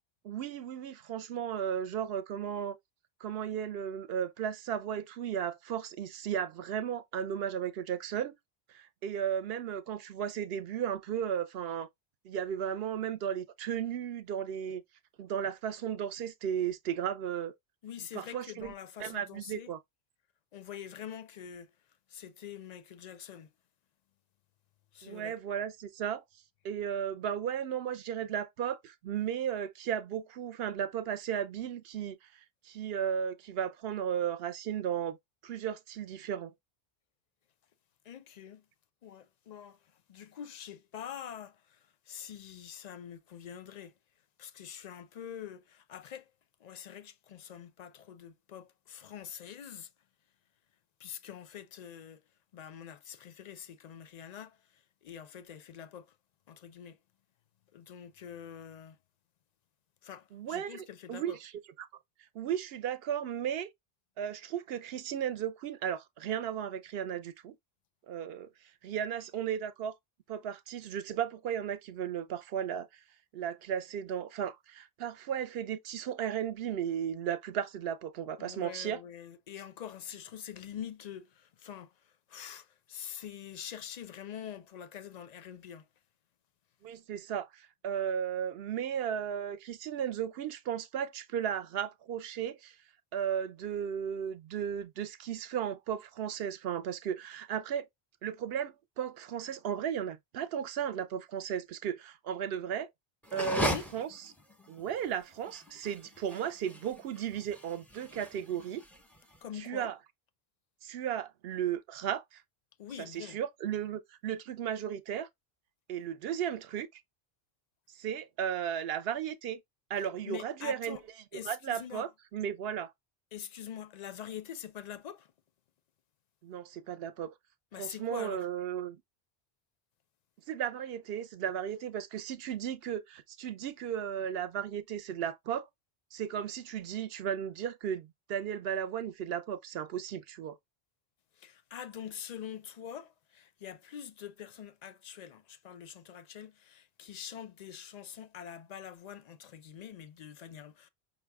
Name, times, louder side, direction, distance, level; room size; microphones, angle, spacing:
voice 1, 0.2-2.8 3.2-8.3 8.7-11.9 12.2-14.8 15.2-17.5 18.1-18.7 19.0-19.8 25.0-26.2 26.6-35.2 35.4-36.5 60.3-61.5 61.8-61.9 62.3-63.7 64.2-67.6 68.1-68.5 68.8-69.9 70.3-73.0 73.3-79.0 86.8-92.8 93.1-97.9 98.2-102.9 103.3-104.2 104.7-108.8 109.6-110.0 110.8-112.4 113.0-115.3 115.9-117.0 117.9-119.6 119.9-121.0 121.5-122.9 126.4-127.3 127.7-129.0 130.5-135.7 136.1-140.6, right 9 dB, 75° right, 0.8 m, -35 dB
voice 2, 17.8-19.7 20.5-21.7 22.1-23.5 24.9-25.4 38.1-38.6 39.0-39.8 40.1-43.9 44.4-46.3 46.6-49.9 51.0-52.2 52.5-56.1 56.5-57.0 57.7-59.0 60.0-61.4 78.4-81.9 82.3-85.9 103.3-103.9 109.4-109.9 112.8-113.4 120.2-121.0 121.3-122.1 123.3-125.3 127.7-128.4 141.4-150.9, left 9 dB, 55° left, 0.5 m, -45 dB
sound 1, 103.2-109.4, equal, ahead, 0.6 m, -38 dB
5.5 x 2.2 x 3.4 m
omnidirectional pair, 1.0 m